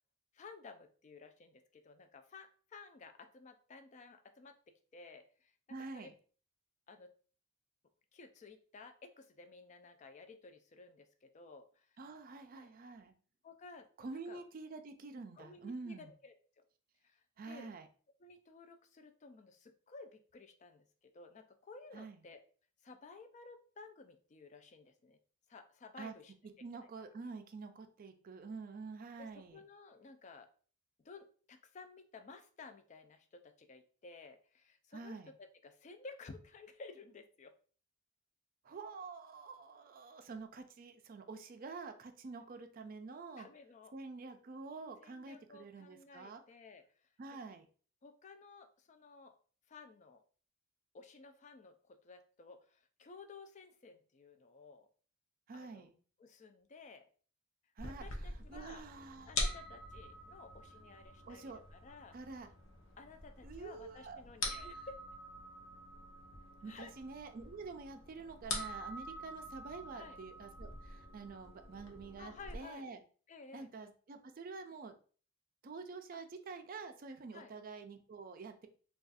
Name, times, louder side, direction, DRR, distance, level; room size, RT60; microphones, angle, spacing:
voice 1, 0.3-5.5 5.8-6.1 6.9-7.1 8.1-12.0 12.5-12.7 13.4-14.4 15.4-16.6 17.0-17.7 18.2-22.4 22.8-25.2 25.5-26.3 26.8-26.9 29.2-30.5 31.0-37.5 43.4-43.9 45.0-47.4 48.0-49.4 49.7-50.2 50.9-54.9 55.5-55.9 56.2-57.1 57.9-58.8 59.3-62.2 63.0-65.0 66.7-66.9 69.9-70.2 72.2-72.9 73.3-73.7 76.1-76.2 77.3-77.5, left 4 dB, 35° left, 8 dB, 0.3 m, -55 dB
voice 2, 5.7-6.1 12.0-13.1 14.0-16.1 17.4-17.9 21.9-22.2 26.0-26.1 26.4-29.6 34.9-35.3 38.6-43.5 43.9-46.4 47.2-47.7 55.5-56.0 57.8-59.3 61.3-61.6 62.1-62.5 63.4-64.2 64.6-64.7 66.6-73.0 73.5-74.9 75.6-78.7, right 4 dB, 40° right, 8 dB, 0.4 m, -48 dB
sound 1, 57.8-72.6, left 2 dB, 70° left, 0.7 m, -45 dB
4.0 x 2.3 x 2.3 m, 0.41 s
head